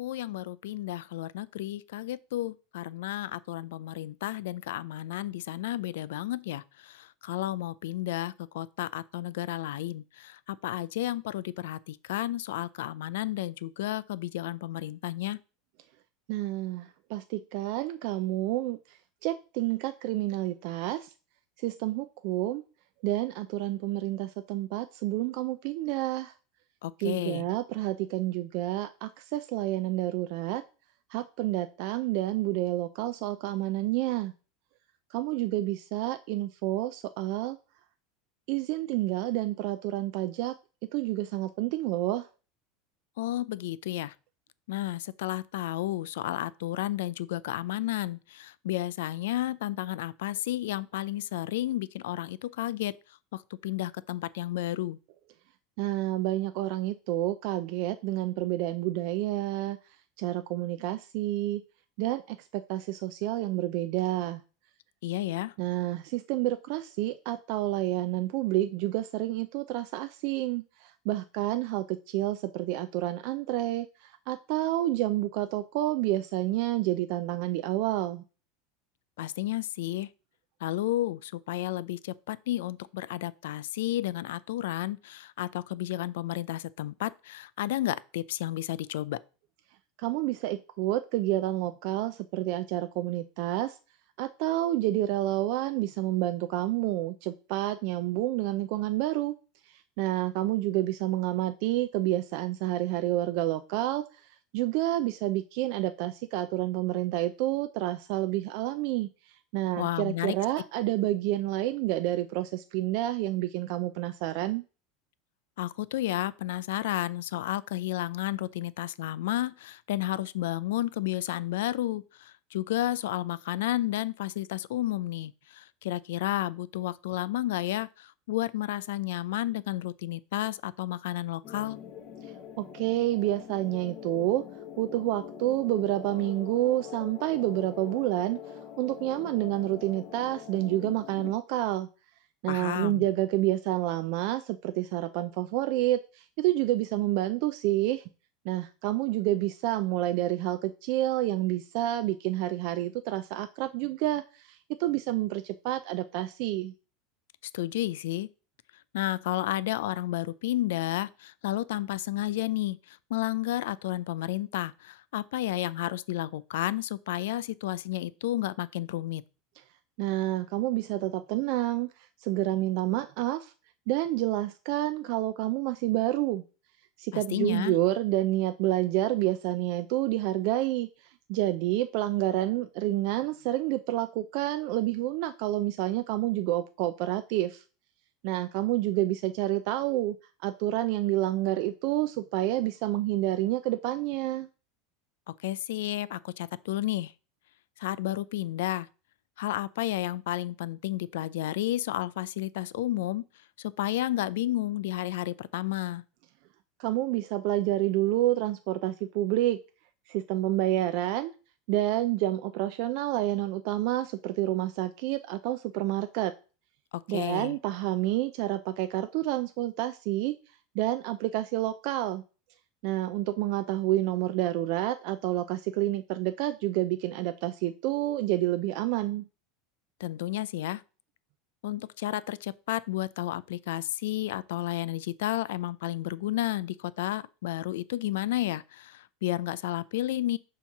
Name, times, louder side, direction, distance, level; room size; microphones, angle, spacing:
voice 1, 0.0-15.4 26.8-27.5 43.2-44.1 44.7-52.9 53.3-55.0 65.0-65.5 79.2-80.1 80.6-89.2 109.8-110.4 115.6-131.8 142.5-143.0 157.5-158.3 158.9-169.2 177.1-177.7 195.4-197.1 197.8-198.9 199.4-203.2 203.6-206.0 216.9-217.6 230.0-230.8 231.6-240.4, left 15 dB, 85° left, 0.3 m, -32 dB
voice 2, 16.3-21.1 21.6-22.6 23.0-26.3 27.0-30.6 31.1-34.3 35.1-37.6 38.5-40.5 40.9-42.3 55.8-59.8 60.2-61.6 62.0-64.4 65.6-78.2 90.0-93.8 94.2-99.3 99.7-114.6 132.2-134.4 134.8-138.4 138.8-141.9 142.4-148.0 148.5-156.7 170.0-171.9 172.2-173.5 173.9-176.4 177.0-187.6 188.2-194.5 206.8-209.6 210.1-211.3 211.7-216.3 217.1-220.3 220.8-222.2 222.8-229.3, right 15 dB, 45° right, 0.3 m, -29 dB
sound 1, 131.4-141.3, left 9 dB, 30° left, 0.7 m, -44 dB
6.9 x 2.9 x 5.8 m
supercardioid pair, 180°, 0 cm